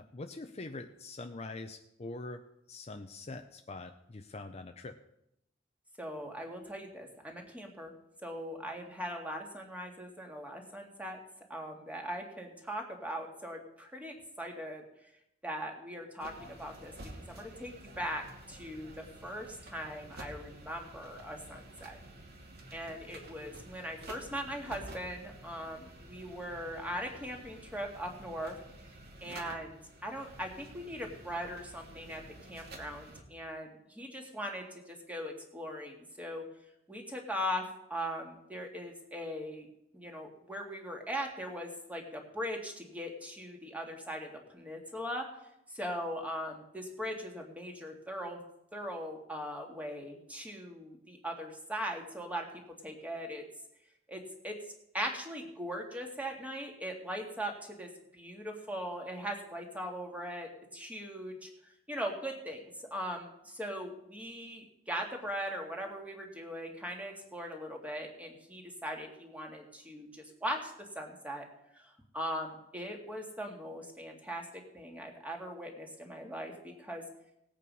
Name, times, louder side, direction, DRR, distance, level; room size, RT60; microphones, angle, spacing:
voice 1, 0.0-2.4 2.7-5.0, left 2 dB, 35° left, 6 dB, 0.7 m, -44 dB
voice 2, 6.0-7.9 8.2-11.2 11.5-14.8 15.4-16.9 17.3-22.0 22.7-28.6 29.2-32.2 32.5-36.4 36.9-39.7 39.9-44.3 44.5-45.3 45.7-48.4 48.7-52.5 52.8-53.4 54.1-54.6 54.9-71.5 71.7-77.0, equal, 10° right, 1 dB, 2.1 m, -40 dB
sound 1, 16.2-33.2, right 1 dB, 55° right, 2.2 m, -51 dB
18.0 x 8.5 x 5.4 m, 0.82 s
head